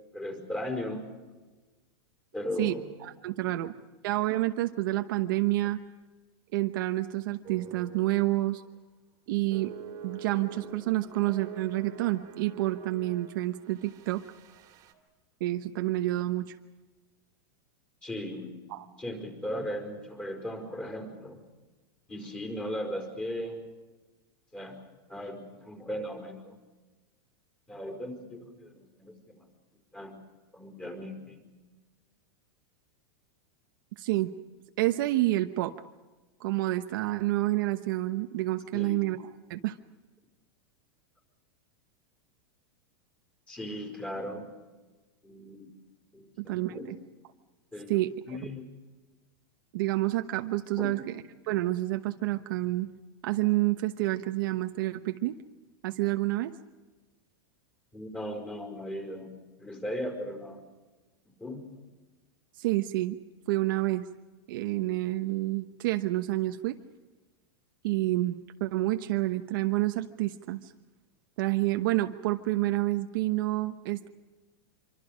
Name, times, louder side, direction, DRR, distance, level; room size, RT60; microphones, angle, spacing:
voice 1, 0.1-1.0 2.3-2.9 3.4-3.5 18.0-18.6 19.0-21.4 22.1-23.6 24.5-24.8 25.1-26.5 27.7-29.4 29.9-30.2 30.5-31.4 38.7-39.0 43.5-44.5 45.2-45.7 46.1-46.9 47.7-48.6 50.8-51.0 57.9-59.3 59.6-60.6 61.2-61.6, equal, 10° left, 4 dB, 4.9 m, -37 dB
voice 2, 3.0-3.7 4.0-5.8 6.5-8.6 9.3-9.7 10.0-14.2 15.4-16.5 18.7-18.9 34.0-34.3 34.8-35.7 36.4-39.2 39.5-39.8 46.4-46.8 47.9-48.1 49.7-51.0 51.4-52.9 53.2-55.4 55.8-56.5 62.6-63.2 63.5-64.0 64.5-66.7 67.8-70.7 71.4-74.1, right 17 dB, 55° right, 7 dB, 1.1 m, -28 dB
sound 1, 7.4-8.2 8.5-8.8 9.5-14.9, right 7 dB, 30° right, 2.5 m, -46 dB
26.0 x 24.5 x 5.1 m, 1.2 s
supercardioid pair, 165°, 13 cm